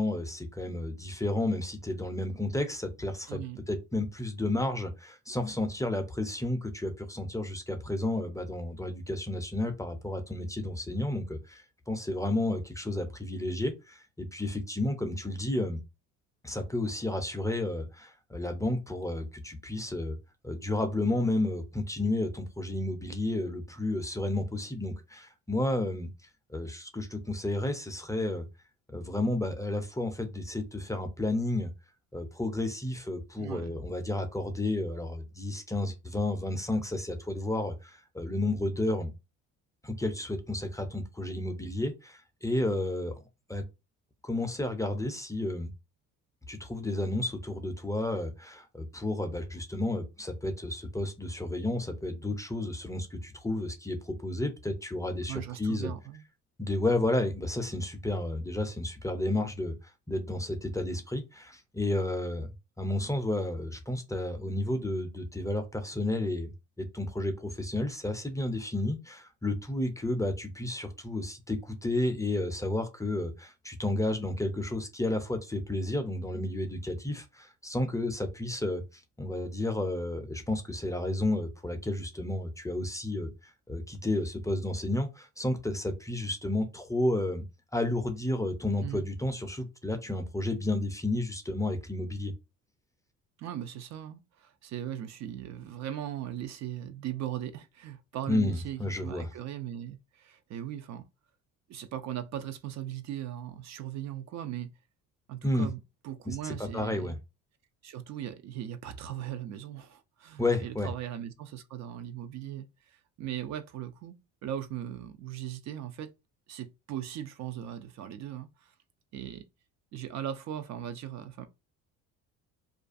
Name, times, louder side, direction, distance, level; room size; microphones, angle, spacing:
voice 1, 0.0-3.4 3.7-15.8 16.4-20.2 20.4-26.1 26.5-28.5 28.9-31.7 32.1-39.1 39.8-43.1 43.5-43.6 44.2-45.7 46.5-55.9 56.6-62.5 62.8-66.5 66.8-83.3 83.7-87.4 87.7-92.3 98.3-99.3 105.4-105.7 106.3-107.2 110.4-110.9, left 1 dB, 10° left, 0.4 m, -32 dB
voice 2, 3.3-3.7 33.4-33.8 55.3-56.2 88.8-89.1 93.4-101.1 101.7-104.7 105.3-107.2 107.8-114.1 114.4-116.1 116.5-118.7 119.1-119.4 119.9-121.5, right 11 dB, 55° right, 0.4 m, -39 dB
2.4 x 2.2 x 2.4 m
cardioid pair, 95°, 33 cm